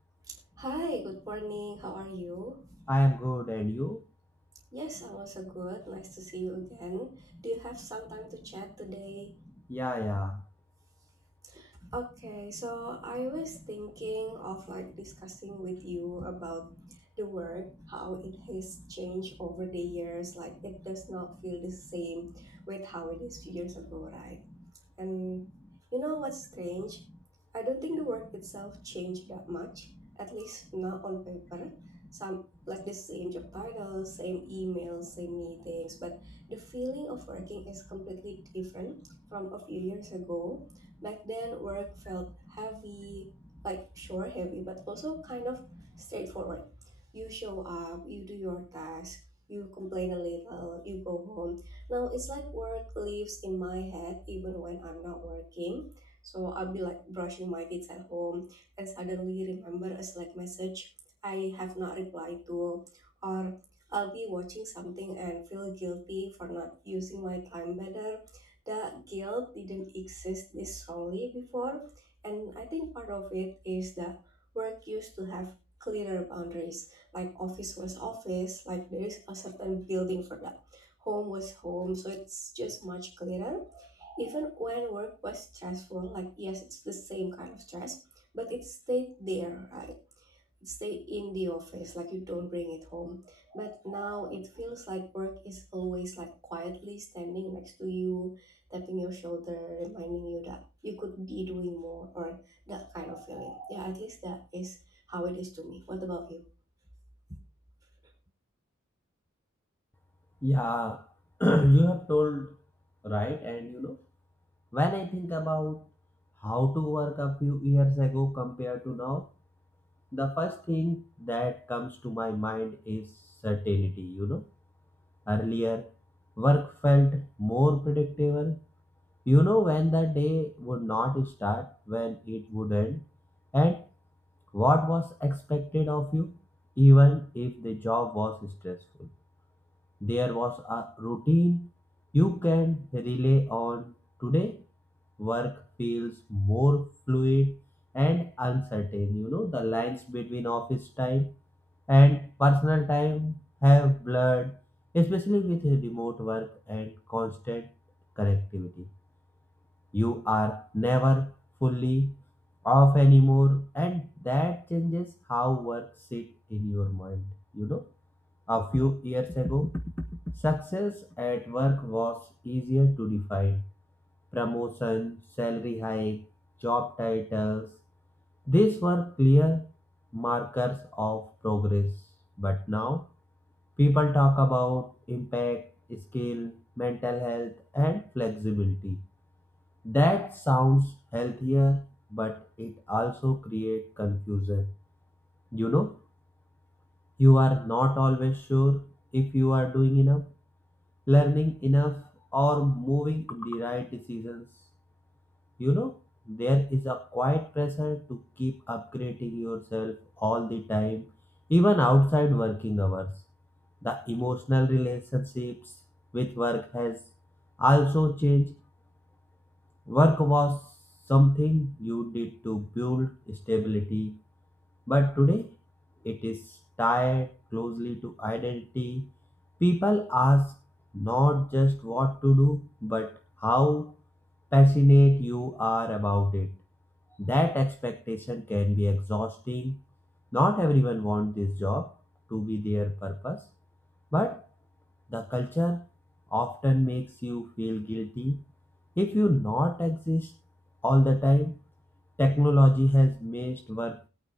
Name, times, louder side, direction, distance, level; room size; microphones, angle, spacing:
voice 1, 0.3-2.6 4.7-9.3 11.4-16.7 17.2-24.4 25.0-25.5 25.9-27.0 27.5-29.9 30.2-31.7 32.1-39.0 39.3-40.6 41.0-43.3 43.6-45.6 46.0-46.6 47.1-49.2 49.5-60.9 61.2-62.8 63.2-63.5 63.9-71.8 72.2-74.1 74.5-75.5 75.8-88.0 88.3-89.9 90.3-102.4 102.7-104.8 105.1-106.4, right 1 dB, 15° right, 3.8 m, -37 dB
voice 2, 2.9-4.0 9.7-10.4 110.4-111.0 111.4-112.5 113.0-114.0 114.7-115.8 116.4-119.3 120.1-124.4 125.3-125.9 126.4-128.6 129.3-133.0 133.5-133.8 134.5-136.3 136.8-139.1 140.0-141.7 142.1-143.9 144.2-144.6 145.2-147.5 147.9-151.3 151.9-154.6 154.9-157.7 158.2-158.8 159.9-161.3 161.6-162.1 162.6-167.2 167.5-167.8 168.5-169.7 170.0-170.1 170.3-173.6 174.3-176.2 176.6-177.8 178.5-179.7 180.1-182.1 182.4-183.0 183.8-189.0 189.8-191.8 192.1-194.7 195.5-195.9 197.2-198.9 199.1-200.2 201.1-204.6 205.6-206.0 206.3-211.1 211.5-213.1 213.8-215.8 216.1-217.0 217.6-218.5 219.9-220.8 221.1-224.2 224.9-225.5 226.0-229.1 229.6-230.5 230.9-233.9 234.5-236.5 237.2-239.8 240.3-241.9 242.3-243.5 244.1-244.4 245.1-245.8 246.3-248.4 249.0-250.3 250.8-251.6 252.2-254.0, left 1 dB, 10° left, 0.6 m, -26 dB
20.0 x 8.6 x 2.7 m
head